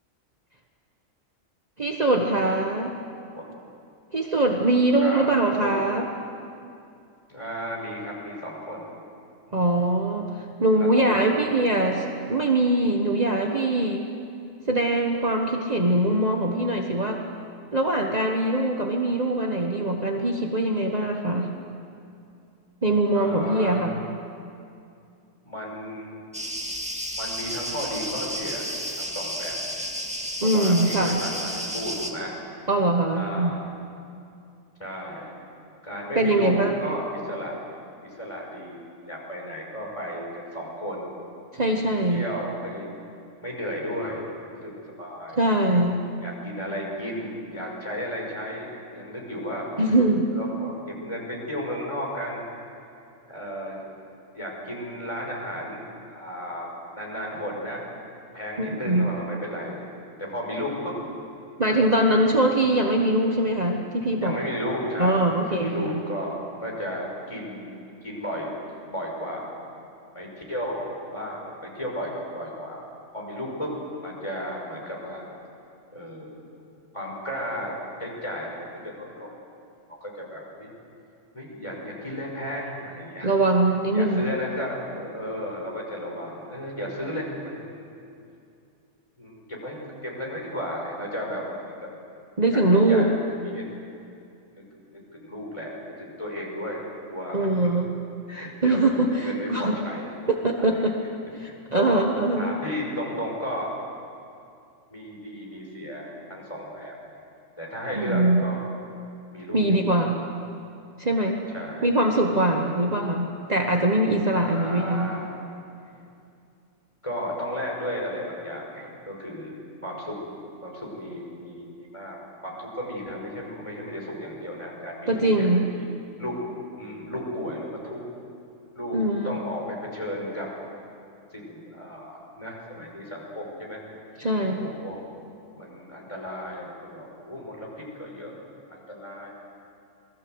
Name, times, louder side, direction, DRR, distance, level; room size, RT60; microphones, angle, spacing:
voice 1, 1.8-2.9 4.1-6.1 9.5-10.3 10.6-14.0 14.7-17.2 17.7-21.5 22.8-24.0 30.4-31.2 32.7-33.5 36.1-36.7 41.5-42.2 45.4-46.0 49.8-50.3 58.6-59.1 61.6-64.4 65.0-65.9 83.2-84.2 92.4-93.1 97.3-97.9 98.6-99.7 100.3-100.9 101.4-102.5 107.9-108.4 109.5-110.2 111.0-111.4 111.8-115.1 125.1-125.7 128.9-129.4 134.2-134.7, right 1 dB, 35° right, 1 dB, 1.5 m, -22 dB
voice 2, 7.3-8.9 9.5-9.6 10.8-11.2 23.1-24.0 25.4-26.2 27.2-28.7 29.0-29.6 30.4-32.7 33.1-33.7 34.8-35.3 35.8-37.6 38.0-41.2 41.9-42.9 43.4-45.4 46.2-52.4 52.8-52.9 53.2-53.8 54.3-57.9 58.3-59.8 60.2-61.0 61.7-62.1 64.2-67.8 68.0-68.5 68.9-69.5 70.1-72.8 73.1-73.7 74.0-75.2 75.9-76.4 76.9-77.7 78.0-79.3 79.9-80.7 81.3-83.3 83.9-87.9 89.2-91.9 92.5-93.6 94.5-94.6 94.9-96.8 97.1-97.7 98.3-100.1 100.6-100.9 101.4-102.0 102.4-103.7 104.9-107.0 107.6-108.7 109.3-110.0 111.5-111.9 112.5-112.8 114.3-115.3 117.0-120.2 120.6-122.2 122.4-125.9 126.2-126.4 126.8-128.0 128.7-129.0 129.2-130.5 131.3-133.8 134.4-135.1 135.6-138.3 138.7-139.3, equal, 25° left, -2 dB, 5.7 m, -34 dB
sound 1, 26.3-32.1, equal, 5° right, 2.0 m, -32 dB
27.5 x 20.0 x 8.0 m, 2.5 s
omnidirectional pair, 1.3 m